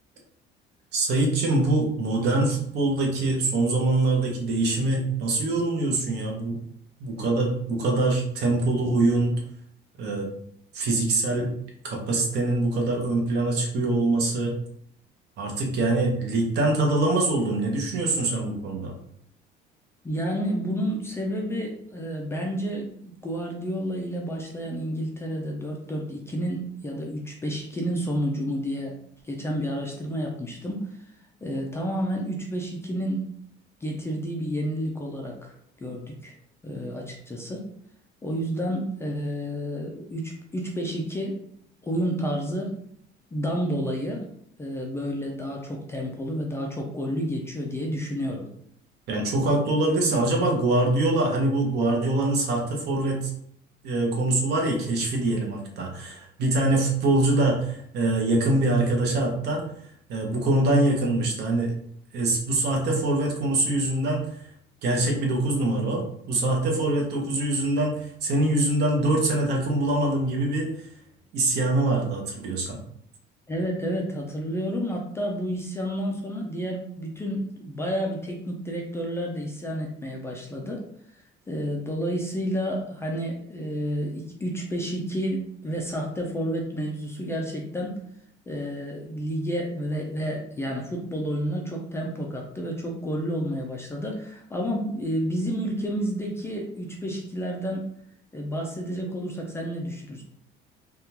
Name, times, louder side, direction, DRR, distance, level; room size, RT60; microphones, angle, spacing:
voice 1, 0.9-6.6 7.0-9.3 10.0-10.3 10.7-11.5 11.8-14.6 15.4-18.9 49.1-53.3 53.8-59.6 60.1-61.7 62.1-64.3 64.8-70.7 71.3-72.8, right 2 dB, 60° right, 0 dB, 0.9 m, -24 dB
voice 2, 20.0-29.0 29.2-30.9 31.4-33.3 33.8-35.5 35.8-36.3 36.6-37.6 38.2-41.5 41.8-42.8 43.3-44.3 44.6-48.5 73.5-80.8 81.5-88.0 88.5-97.9 98.3-100.2, equal, 15° left, -1 dB, 0.4 m, -30 dB
3.5 x 2.3 x 2.8 m, 0.67 s
cardioid pair, 160°, 20 cm